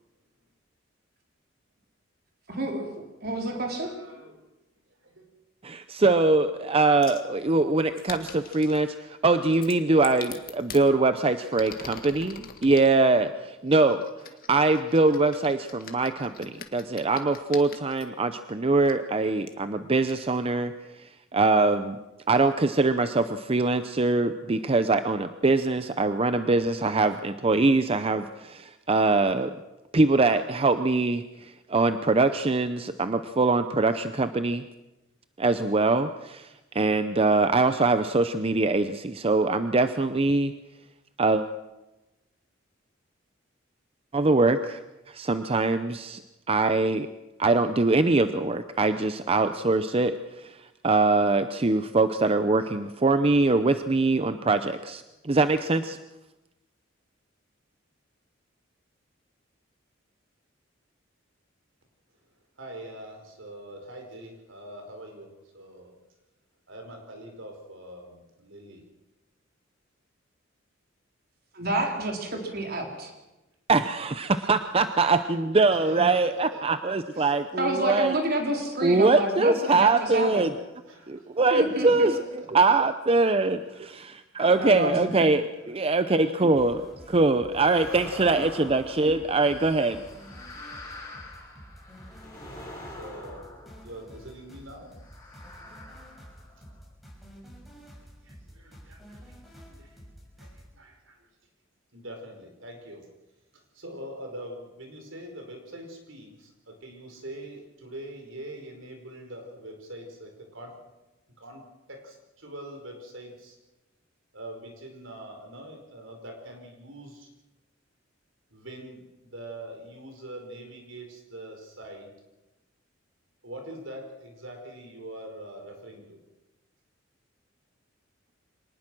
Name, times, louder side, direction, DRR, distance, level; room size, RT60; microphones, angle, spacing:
voice 1, 2.5-2.9 3.2-3.9 71.5-73.1 77.6-80.5 81.5-81.9 84.6-85.1, right 1 dB, 50° right, 2 dB, 4.1 m, -29 dB
voice 2, 3.8-4.4 5.0-5.2 62.6-65.9 66.7-68.8 72.4-72.6 75.7-76.7 77.5-77.6 80.8-81.4 81.8-82.5 83.7-83.9 86.4-86.5 87.1-87.2 88.8-89.2 89.5-89.6 90.5-91.1 92.4-93.5 93.8-94.9 98.2-100.0 100.4-101.3 101.9-103.1 103.5-110.8 111.4-113.6 114.3-117.3 118.5-122.1 123.4-126.2, right 1 dB, 75° right, 3 dB, 4.8 m, -43 dB
voice 3, 5.6-14.0 14.5-22.0 22.3-29.5 29.9-34.6 35.4-40.5 41.2-41.5 44.1-44.8 45.1-46.2 46.5-47.1 47.4-50.6 50.8-56.0 73.7-78.2 78.8-80.5 81.1-82.2 82.5-90.0, right 3 dB, 30° right, 10 dB, 0.7 m, -23 dB
sound 1, 7.0-7.3 7.9-8.8 9.5-10.8 11.4-12.9 13.7-18.0 18.8-18.9 19.5-19.6 20.1-20.2, left 7 dB, 50° left, 1.8 m, -43 dB
sound 2, 86.5-100.7, equal, ahead, 6.4 m, -49 dB
portal whisper, 87.5-94.3 94.9-96.8, left 1 dB, 20° left, 7.3 m, -44 dB
24.5 x 19.5 x 6.2 m, 1.0 s
head